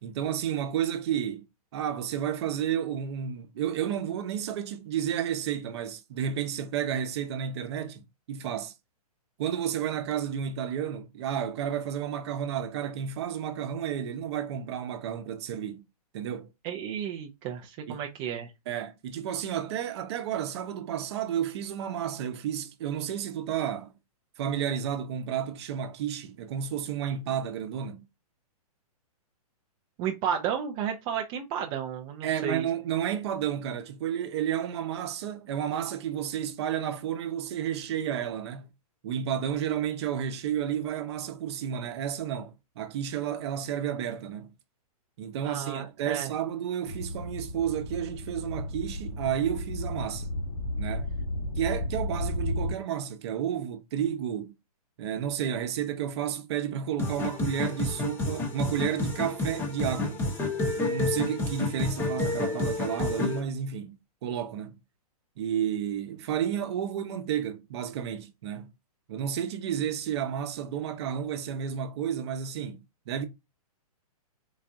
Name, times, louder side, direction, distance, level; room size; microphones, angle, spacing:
voice 1, 0.0-1.4 1.7-8.7 9.4-15.8 16.1-16.5 17.9-18.0 18.7-23.9 24.4-28.1 32.2-38.7 39.0-44.5 45.2-50.3 50.8-51.1 51.6-54.5 55.0-60.2 60.7-64.8 65.4-68.7 69.1-73.3, right 9 dB, 45° right, 0.7 m, -31 dB
voice 2, 16.6-18.5 30.0-32.7 45.4-46.3, right 8 dB, 15° right, 0.3 m, -32 dB
sound 1, 46.9-52.8, left 1 dB, 85° left, 1.1 m, -33 dB
sound 2, 57.0-63.4, left 2 dB, 10° left, 0.7 m, -30 dB
4.0 x 3.4 x 2.5 m
hypercardioid pair, 155°, 20 cm